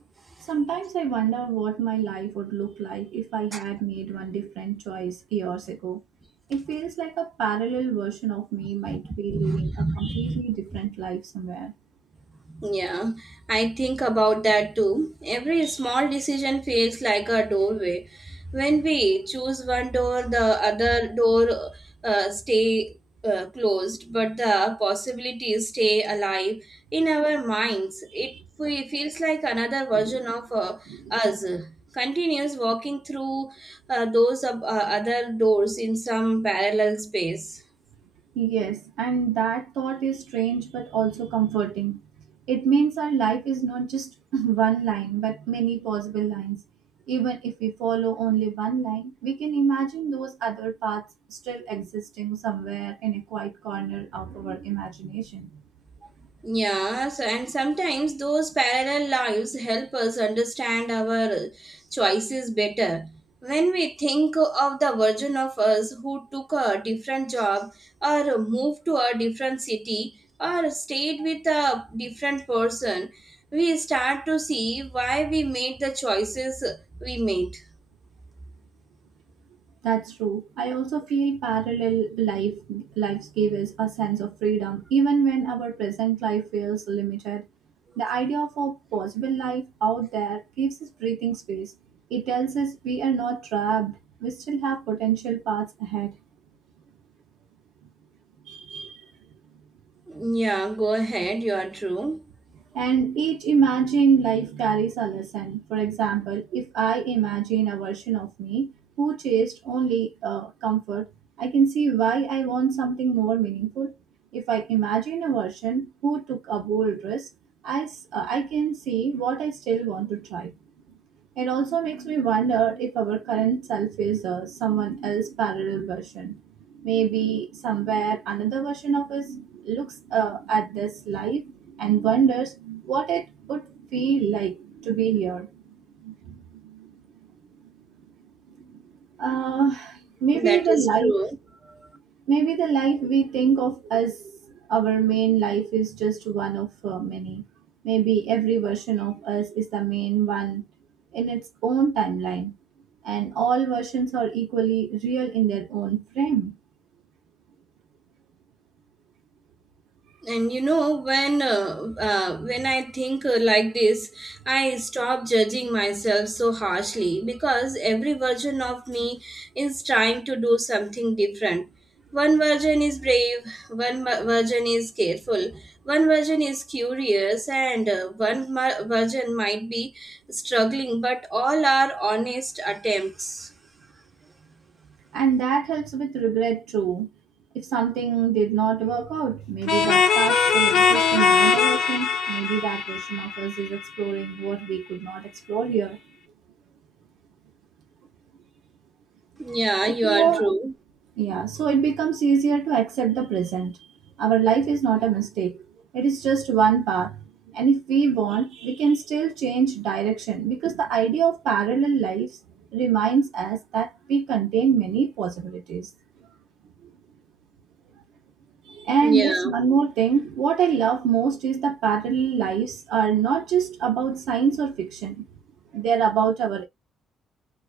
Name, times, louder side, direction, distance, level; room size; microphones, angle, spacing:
voice 1, 0.5-6.0 6.5-9.7 10.0-11.7 29.9-30.0 38.4-42.0 42.5-46.6 47.1-51.0 51.3-55.5 79.8-87.4 88.0-90.7 91.0-91.7 92.1-93.9 94.2-96.1 98.5-99.0 102.7-108.7 109.0-111.1 111.4-113.9 114.3-117.3 117.6-120.5 121.4-126.3 126.8-135.5 136.0-136.4 136.6-136.9 139.2-141.1 142.3-144.3 144.7-147.4 147.8-150.7 151.1-152.5 153.0-156.5 185.1-187.1 187.5-196.0 199.8-200.5 201.2-203.8 204.2-205.6 205.9-207.2 207.5-212.4 212.7-215.9 218.7-225.2 225.7-226.7, right 7 dB, 80° right, 0.7 m, -25 dB
voice 2, 9.3-10.4 12.5-21.8 22.0-22.9 23.2-37.5 56.4-63.1 63.4-67.7 68.0-70.1 70.4-73.1 73.5-77.6 100.1-102.2 140.3-141.4 141.7-141.8 160.2-171.7 172.1-183.5 199.4-200.7 219.0-219.5, right 2 dB, 20° right, 0.6 m, -24 dB
sound 1, 189.7-194.2, left 6 dB, 70° left, 0.6 m, -21 dB
2.4 x 2.4 x 2.3 m
supercardioid pair, 60°, 0 cm